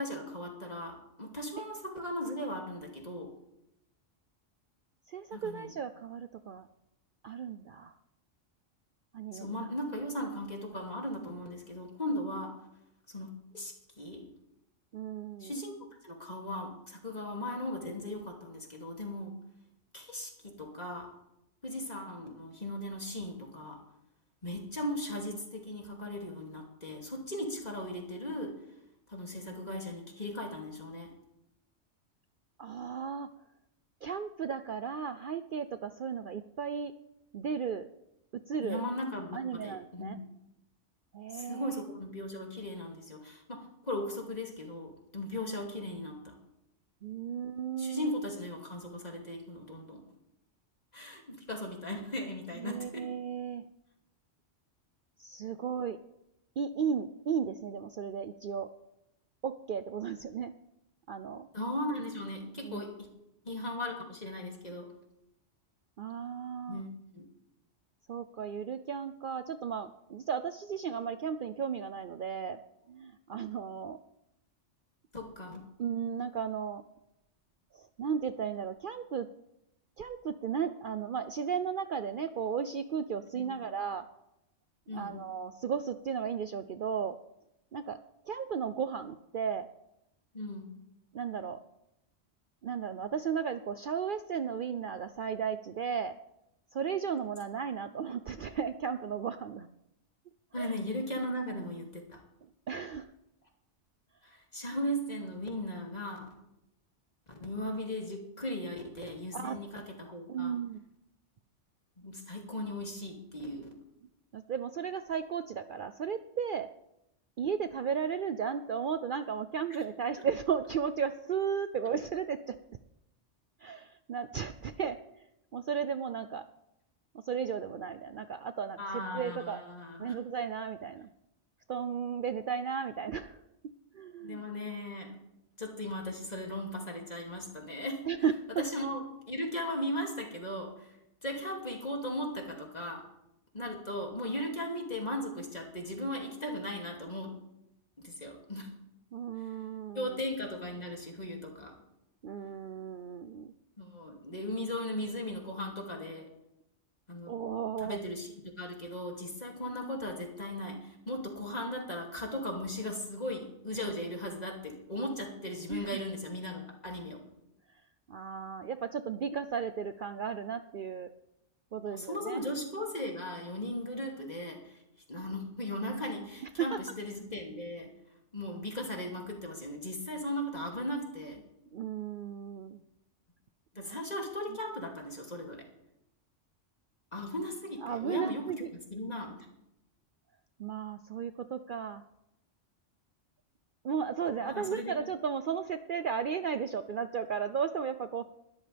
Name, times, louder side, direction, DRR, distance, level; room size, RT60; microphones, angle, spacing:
voice 1, 0.0-3.3 5.3-5.7 9.3-12.6 13.1-14.2 15.4-15.7 16.0-19.3 19.9-21.1 21.6-23.8 24.4-28.5 29.1-31.1 38.6-40.2 41.3-46.3 47.8-50.0 50.9-53.1 61.5-63.1 63.4-64.9 66.7-67.3 75.1-75.6 83.3-83.6 84.9-85.2 90.3-90.7 100.5-102.2 104.2-106.2 107.3-110.5 112.0-113.7 128.8-130.2 134.2-135.2 135.6-138.0 138.6-140.9 141.2-143.0 143.5-147.3 148.0-148.7 149.9-151.8 153.8-156.3 157.1-157.3 157.8-167.2 171.8-174.8 175.1-177.9 178.3-181.4 183.7-185.7 187.1-189.5 194.5-195.0, left 1 dB, 35° left, 0 dB, 2.7 m, -37 dB
voice 2, 5.1-6.7 7.2-7.9 9.1-9.5 14.9-15.6 32.6-33.3 34.0-36.9 37.3-37.9 38.5-38.8 39.3-40.2 41.1-41.8 47.0-48.1 52.6-53.6 55.2-56.0 56.6-58.7 59.4-60.5 61.1-61.5 62.6-62.8 66.0-66.8 68.1-72.6 72.9-74.0 75.8-76.8 77.7-79.3 80.0-84.0 84.9-87.2 87.7-88.0 88.3-89.7 91.1-91.6 92.6-96.1 96.7-99.7 100.6-100.8 102.7-103.1 109.3-109.6 110.3-110.8 114.3-116.7 117.4-122.6 123.6-125.0 125.5-126.4 127.2-129.6 130.0-131.1 131.7-133.4 133.9-134.4 138.1-138.6 149.1-150.2 152.2-153.5 157.3-158.0 165.7-166.0 168.1-171.1 171.7-172.5 176.7-176.8 181.7-182.8 183.8-184.0 187.8-188.7 190.6-192.0 193.8-198.3, right 7 dB, 55° right, 10 dB, 0.7 m, -35 dB
20.5 x 13.0 x 3.4 m, 0.85 s
omnidirectional pair, 1.2 m